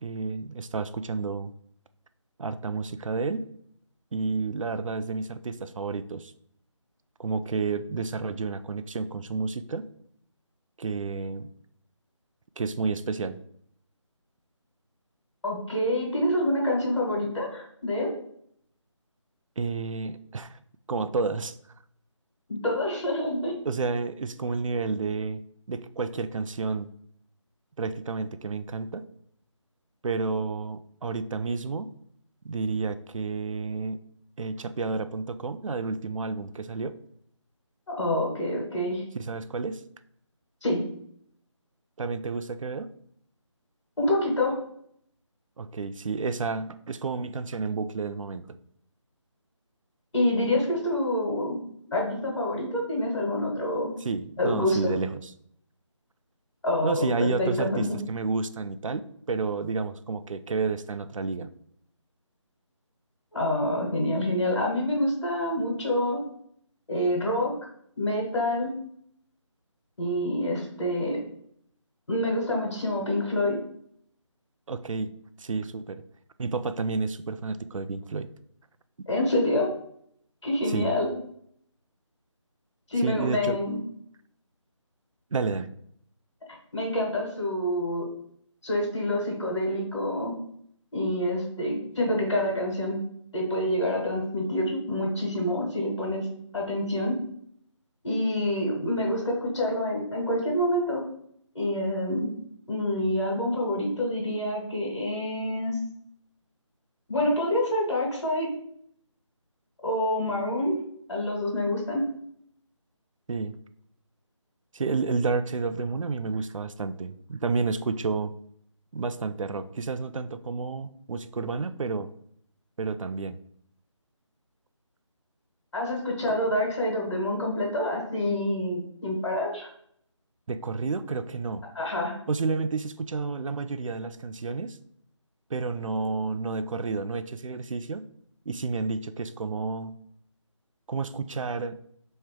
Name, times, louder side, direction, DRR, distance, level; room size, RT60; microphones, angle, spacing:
voice 1, 0.0-1.5 2.4-3.5 4.1-6.3 7.2-9.9 10.8-11.5 12.6-13.4 19.6-20.6 20.9-21.6 23.7-25.4 25.7-26.9 27.8-29.0 30.0-31.9 32.4-34.0 34.4-36.9 39.1-39.8 42.0-42.9 45.6-48.4 54.0-55.1 56.8-61.5 74.7-75.1 75.4-76.0 76.4-78.3 80.7-80.9 83.0-83.6 85.3-85.7 113.3-113.5 114.7-118.3 118.9-122.1 122.8-123.4 130.5-131.6 132.3-134.8 135.5-138.1 138.5-139.9 140.9-141.8, right 4 dB, 85° right, 12 dB, 0.4 m, -30 dB
voice 2, 15.4-18.1 22.6-23.5 37.9-39.0 40.6-40.8 44.0-44.6 50.1-51.6 51.9-53.9 54.4-54.9 56.6-57.8 63.3-66.2 66.9-67.5 68.0-68.7 70.0-71.2 72.1-73.6 79.1-79.7 80.4-81.1 82.9-83.8 86.7-88.1 88.6-90.3 90.9-93.0 93.3-96.3 96.5-97.2 98.0-101.0 101.5-102.3 102.7-105.8 107.1-108.5 109.8-110.8 111.1-112.0 125.7-129.7 131.7-132.1, left 1 dB, 60° left, -2 dB, 1.7 m, -27 dB
3.6 x 3.2 x 4.5 m, 0.68 s
figure-of-eight pair, 170°, 16 cm